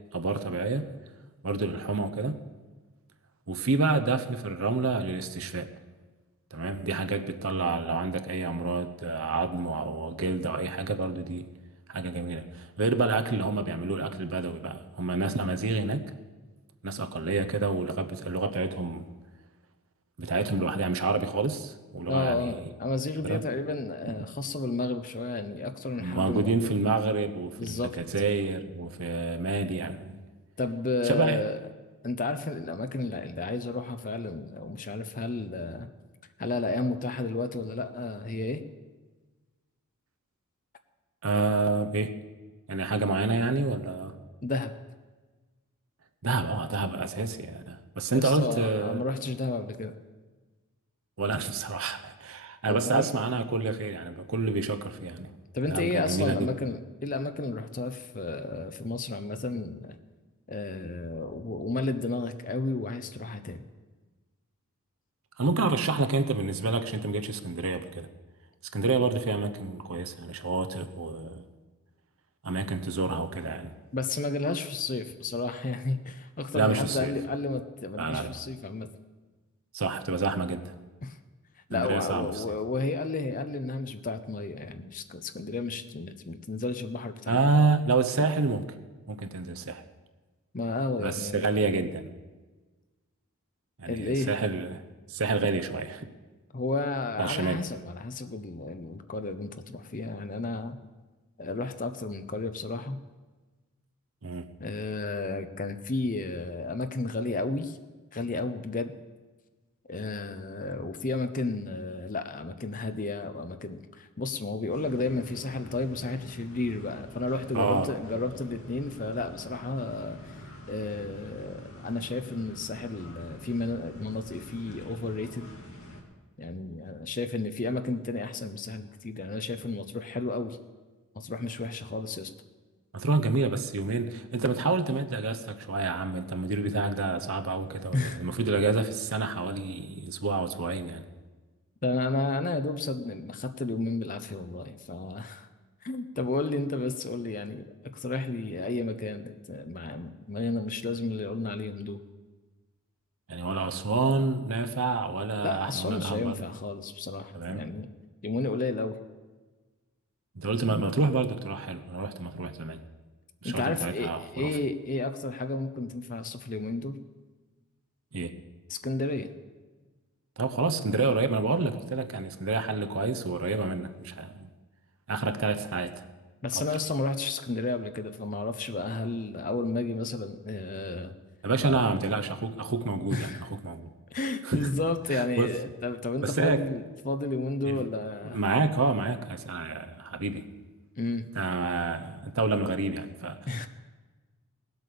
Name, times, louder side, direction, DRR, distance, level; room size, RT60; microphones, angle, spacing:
voice 1, 0.1-0.9 1.4-2.4 3.5-5.7 6.5-11.5 11.9-16.0 16.8-19.1 20.2-22.6 23.2-23.4 26.0-30.2 31.0-31.4 41.2-42.2 42.7-44.1 46.2-49.0 51.2-55.3 55.7-56.5 65.4-68.1 68.7-71.5 72.4-73.7 76.5-77.1 78.0-78.4 79.7-80.7 81.7-82.4 87.3-88.7 89.1-89.8 91.0-92.1 93.8-94.8 95.1-96.1 97.2-97.6 104.2-104.5 117.5-117.9 132.9-141.0 153.3-156.4 157.3-157.6 160.3-162.8 163.4-164.5 168.1-168.4 170.4-174.5 175.1-176.0 176.5-176.6 181.4-183.9 184.4-184.7 185.1-185.5 186.2-186.6 187.6-187.9 188.3-190.5 191.4-193.4, right 3 dB, 65° right, 10 dB, 0.8 m, -28 dB
voice 2, 22.1-26.6 27.6-28.0 30.6-31.6 32.0-35.9 36.4-38.6 44.4-44.7 48.1-49.9 52.7-53.1 55.5-60.0 60.5-63.6 73.9-78.9 81.0-81.2 81.7-87.4 90.5-91.8 93.9-94.3 96.5-100.8 101.4-103.0 104.6-107.8 108.1-108.9 109.9-120.4 120.7-125.5 126.4-130.6 131.1-132.3 137.9-138.2 141.8-145.5 145.8-152.0 155.4-157.9 158.2-159.0 163.4-167.0 168.7-169.3 176.4-181.1 181.6-181.8 182.2-182.3 183.1-183.4 184.1-188.4 191.0-191.2 193.5-193.7, left 3 dB, 35° left, 9 dB, 0.7 m, -32 dB
sound 1, 114.7-126.0, left 1 dB, 70° left, 2.8 m, -46 dB
18.0 x 8.1 x 6.8 m, 1.3 s
head